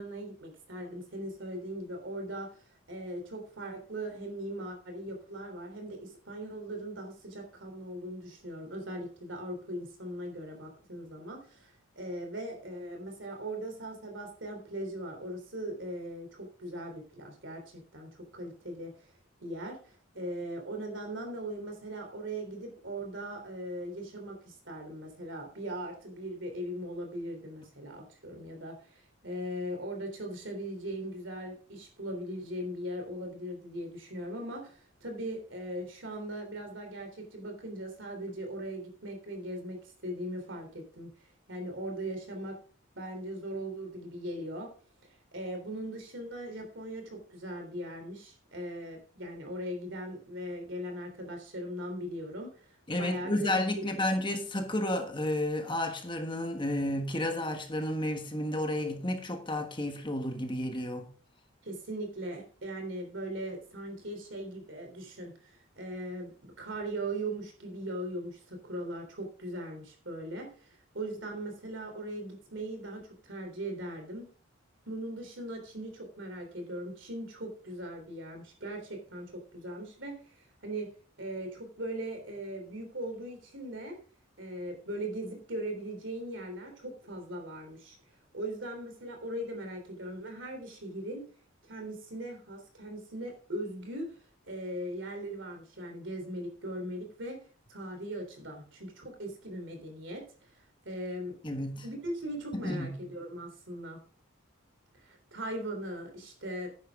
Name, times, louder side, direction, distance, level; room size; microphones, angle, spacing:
voice 1, 0.0-18.9 19.4-41.1 41.5-42.6 42.9-44.7 45.0-52.7 53.0-53.5 61.6-74.3 74.8-80.9 81.2-84.0 84.4-88.0 88.3-91.3 91.7-94.2 94.5-97.4 97.7-100.5 100.8-101.4 101.8-104.0 105.0-106.7, right 1 dB, 65° right, 3.5 m, -39 dB
voice 2, 52.9-61.1 101.4-101.9 102.5-103.1, left 1 dB, 25° left, 1.4 m, -32 dB
11.0 x 9.1 x 3.7 m
head